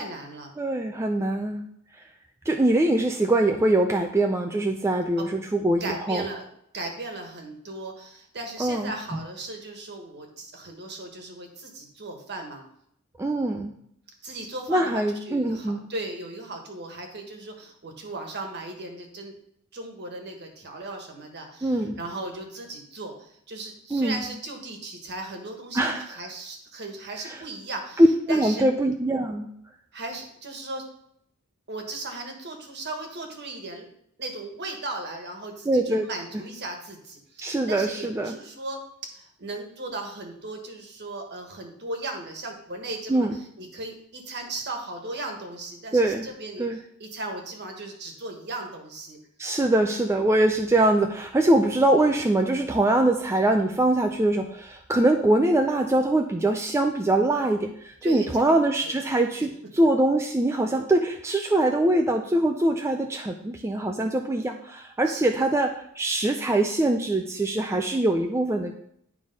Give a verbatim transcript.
太难了。对，很难。就你的饮食习惯也会有改变吗？就是在比如说出国以改变后。了，改变了很多。但是现在好嗯。的是，就是说我很多时候就是会自己做饭嘛。嗯，自己做饭的话，那还就是有一个好嗯嗯。对，有一个好处，我还可以就是说我去网上买一点这真中国的那个调料什么的，然嗯。后我就自己做。就是虽然是嗯。就地取材，很多东西还是很还是不一样，不一样，对，但是不一样。还是就是说，我至少还能做出稍微做出一点那种味道来，然后自己去对对对。满足一下自己。是的但是也不是是的。说能做到很多，就是说，呃，很多样的，像国内这么嗯。你可以一餐吃到好多样东西，但是这对，边你对。一餐我基本上就是只做一样东西。是的是的，我也是这样子。而且我不知道为什么，就是同样的材料你放下去的时候，可能国内的辣椒它会比较香、比较辣一点。就你对，这同样的边不是。食材去做东西，你好像对，吃出来的味道，最后做出来的成品好像就不一样。而且它的食材限制其实还是有一部分的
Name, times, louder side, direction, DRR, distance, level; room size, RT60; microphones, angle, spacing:
voice 1, 0.0-0.5 5.2-5.3 5.8-6.5 6.7-12.7 14.2-19.3 19.7-28.0 28.3-28.6 29.9-30.8 31.7-33.9 34.2-49.2 58.0-59.0 65.1-65.5, right 2 dB, 50° right, 3 dB, 1.4 m, -37 dB
voice 2, 0.6-1.6 2.5-6.3 8.6-8.9 13.2-13.7 14.7-15.8 21.6-22.0 23.9-24.2 25.7-26.2 27.2-27.4 28.0-29.5 35.7-36.1 37.4-38.3 43.1-43.3 45.9-46.3 46.6-46.8 49.4-68.7, right 1 dB, 10° right, 3 dB, 0.3 m, -23 dB
9.6 x 3.4 x 5.3 m, 0.72 s
head